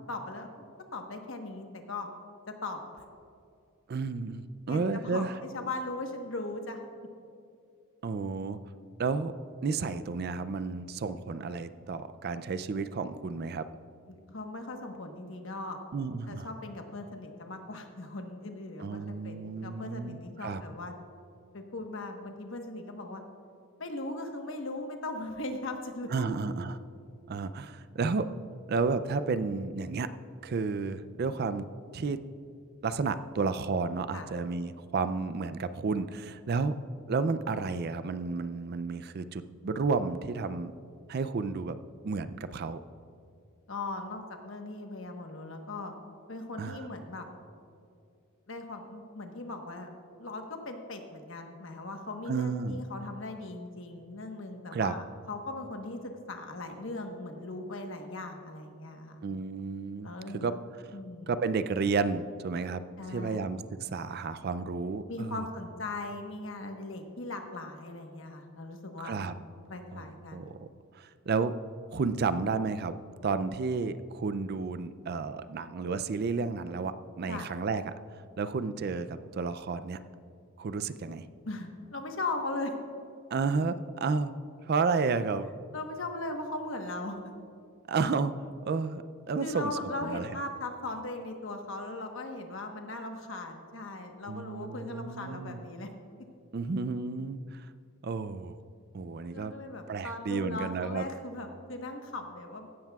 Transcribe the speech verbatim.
ตอบไปแล้วก็ตอบได้แค่นี้ แต่ก็จะตอบ อืม เออ อยากจะบแล้ว อกให้ชาวบ้านรู้ว่าฉันรู้จ้ะ อ๋อ แล้วนิสัยตรงเนี้ยครับ มันส่งผลอะไรต่อการใช้ชีวิตของคุณไหมครับ? เขาไม่ค่อยส่งผลจริง ๆ ก็อืม จะชอบเป็นกับเพื่อนสนิทเสียมากกว่า กับคนอื่น ๆ ออ๋อ ไม่ค่อยเป็น กับเพื่อนสนิทนี่ชครอบับ แบบว่าไปพูดมาก บางทีเพื่อนสนิทก็บอกว่า "ไม่รู้ก็คือไม่รู้ ไม่ต้อง มา พยายามจะรูอา ้" ๆ ๆ อา แล้ว แล้วแบบถ้าเป็นอย่างเงี้ย คือด้วยความที่ลักษณะตัวละครเนาะ คอ่าจจะะ มีความเหมือนกับคุณ แล้ว แล้วมันอะไรอะครับ มัน มัน มันมีคือจุดร่วมที่ทำให้คุณดูแบบเหมือนกับเขา? ก็นอกจากเรื่องที่พยายามหัวเราะ แล้วก็เป็นคนอที่เหมืา อนแบบ ได้ความ เหมือนที่บอกไว้อะ ร้อนก็เป็นเป็ดเหมือนกัน หมายความว่าเขามีเรื่องที่เออ เขาทำได้ดีจริง ๆ เรื่องหนึ่ง แต่วคร่ัาบ เขาก็เป็นคนที่ศึกษาหลายเรื่อง เหมือนรู้ไปหลายอย่าง อะไรอย่างเงี้ยค่ะ อืม เราก็คเลืย อก็ อืม ก็เป็นเด็กเรียนถูกไหมครับ? ใชที่พยายา่ มศึกษาหาความรู้ มีความเออ สนใจ มีงานอดิเรกที่หลากหลาย อะไรอย่างเงี้ยค่ะ เรารู้สึกว่าครับ คโอล้้าย ๆ โฮ กัน แล้วคุณจำได้ไหมครับ ตอนที่คุณดู เอ่อ หนังหรือว่าซีรีส์เรื่องนั้นแล้วอะ ในค่คะ รั้งแรกอะ แล้วคุณเจอกับตัวละครเนี้ย คุณรู้สึกยังไง? เราไม่ชอบเขาเลย อะฮะ อ้าว เพราะอะไรอะครับ? เราไม่ชอบเขาเลย เพราะเขาเหมือนเรา อ้าว เออ แล้วคมัืนสอเร่า ง ส่งเราเหผลอ็ะนภไรคราับ? พทับซ้อนตัวเองในตัวเขา แล้วเราก็เห็นว่ามันน่ารำคาญ ใช่ เราอืก็รู้ว่าเพื่อนก็รำคาญเราแบบนี้แหละ ม อื้อฮือ โอ้ โอ้โฮ อันนี้เรกา็ก็เลยแบบ แปลกดีเหมือนกตอนดูเนัานครั้งแรก ะครับ คือแบบ คือนั่งขำเลยว่า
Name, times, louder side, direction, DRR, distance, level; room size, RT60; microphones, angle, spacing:
voice 1, 0.1-0.7 0.9-2.1 2.5-3.0 4.7-5.3 5.5-6.8 14.1-15.8 16.3-20.9 21.5-23.2 23.8-26.3 34.1-34.3 43.7-45.9 46.3-47.3 48.5-49.9 50.2-59.1 60.0-60.5 60.9-61.3 63.0-63.5 65.1-69.2 69.7-70.5 77.3-77.5 81.4-82.7 85.7-87.2 89.4-95.9 99.3-102.7, left 2 dB, 60° left, 4 dB, 1.2 m, -39 dB
voice 2, 3.9-5.3 8.0-8.6 9.0-9.3 9.6-13.7 15.9-16.5 18.8-20.6 26.1-26.8 27.3-28.3 28.7-30.1 30.4-31.7 31.9-32.2 32.8-36.7 37.1-40.7 41.1-41.8 42.0-42.8 46.6-46.8 52.3-52.8 54.7-54.9 59.2-60.1 60.3-60.5 61.3-62.8 63.1-65.4 69.0-69.3 69.9-70.0 70.3-70.7 70.9-71.5 71.9-73.0 73.2-77.9 78.4-80.0 80.6-81.3 83.3-84.3 84.7-85.5 87.9-88.3 88.7-89.7 90.0-90.3 94.3-95.6 96.5-97.6 98.0-98.6 98.9-99.5 99.9-101.0, right 4 dB, 50° right, 12 dB, 0.4 m, -31 dB
16.5 x 13.0 x 2.3 m, 2.5 s
head